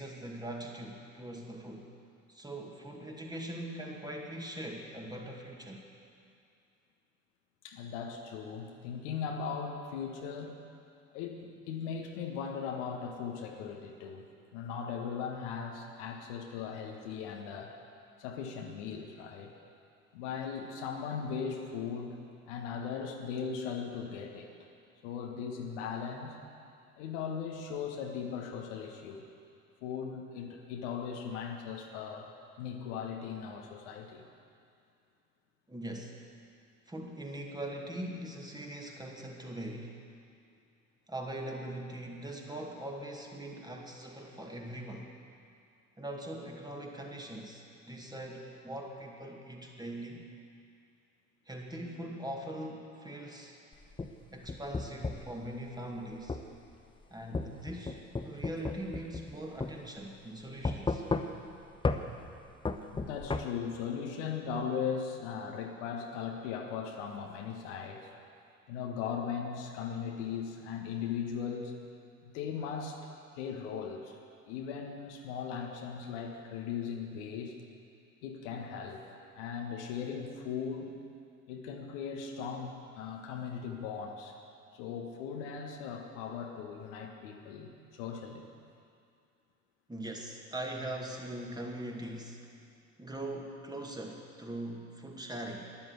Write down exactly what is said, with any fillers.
the gratitude towards the food. So, food education can quietly shape a better future. And that's true. Thinking about future, it it makes me wonder about the food security too. You know, not everyone has access to a healthy and uh, sufficient meals, right? While someone wastes food and others they'll struggle to get it. So this imbalance it always shows a deeper social issue. Food it, it always reminds us of inequality in our society. Yes, food inequality is a serious concern today. Availability does not always mean accessible for everyone, and also economic conditions decide what people eat daily. Healthy food often feels expensive for many families, and this reality needs more attention and solutions. That's true. Solution always uh, requires collective efforts from uh, many sides. You know, governments, communities, and individuals, they must play roles. Even small actions like reducing waste, it can help. And sharing food, it can create strong uh, community bonds. So food has uh, power to unite people socially. Yes, I have seen communities grow closer through food sharing.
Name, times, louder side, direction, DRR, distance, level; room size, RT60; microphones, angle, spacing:
voice 1, 0.0-1.9 2.3-5.8 35.7-36.2 36.9-40.0 41.1-45.2 46.0-50.3 51.5-53.6 54.3-56.4 57.1-61.0 89.9-92.4 93.0-95.7, right 1 dB, 10° right, 0 dB, 2.3 m, -41 dB
voice 2, 7.6-10.6 11.1-14.2 14.5-17.7 18.2-19.5 20.1-22.2 22.5-24.5 25.0-26.4 27.0-29.3 29.8-32.3 32.6-34.2 62.9-68.0 68.7-71.8 72.2-73.0 73.3-74.2 74.5-77.5 78.2-79.0 79.3-80.9 81.5-84.4 84.7-88.5, left 6 dB, 60° left, 2 dB, 1.6 m, -38 dB
sound 1, 53.7-55.3 56.3-56.5 57.3-59.3 59.6-59.7 60.6-61.5 61.8-62.0 62.7-63.4, left 3 dB, 10° left, 0.8 m, -33 dB
13.0 x 11.0 x 8.2 m, 2.4 s
figure-of-eight pair, 60°, 39 cm